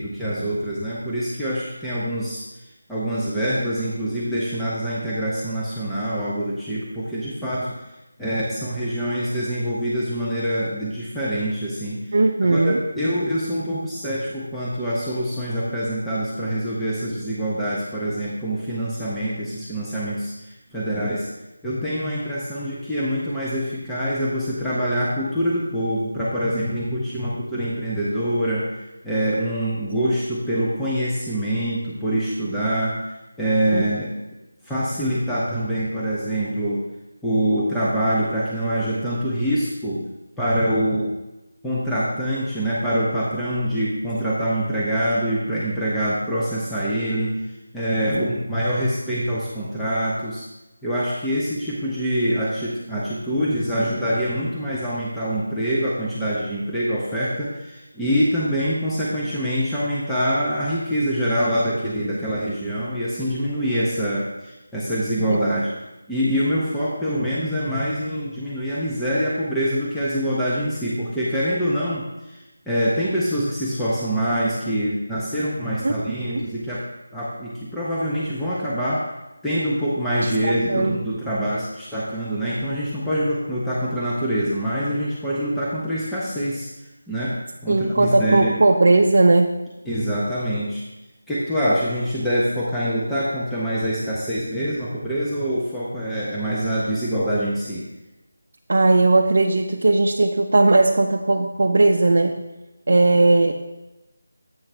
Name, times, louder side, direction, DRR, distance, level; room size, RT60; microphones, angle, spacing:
voice 1, 0.0-2.4 2.9-7.9 8.2-12.1 12.4-21.3 21.6-34.1 34.6-36.8 37.2-40.1 40.4-41.1 41.6-47.5 47.7-50.5 50.8-65.7 66.1-76.9 77.1-79.1 79.4-86.7 87.1-87.4 87.6-88.6 89.9-90.8 91.3-97.8, equal, 5° left, -10 dB, 0.5 m, -25 dB
voice 2, 12.1-12.8 33.7-33.9 65.3-65.4 75.8-75.9 76.2-76.4 80.2-81.0 87.7-89.6 98.7-102.4 102.9-103.5, right 2 dB, 55° right, 3 dB, 0.5 m, -18 dB
7.8 x 3.2 x 5.9 m, 1.0 s
figure-of-eight pair, 175°, 0 cm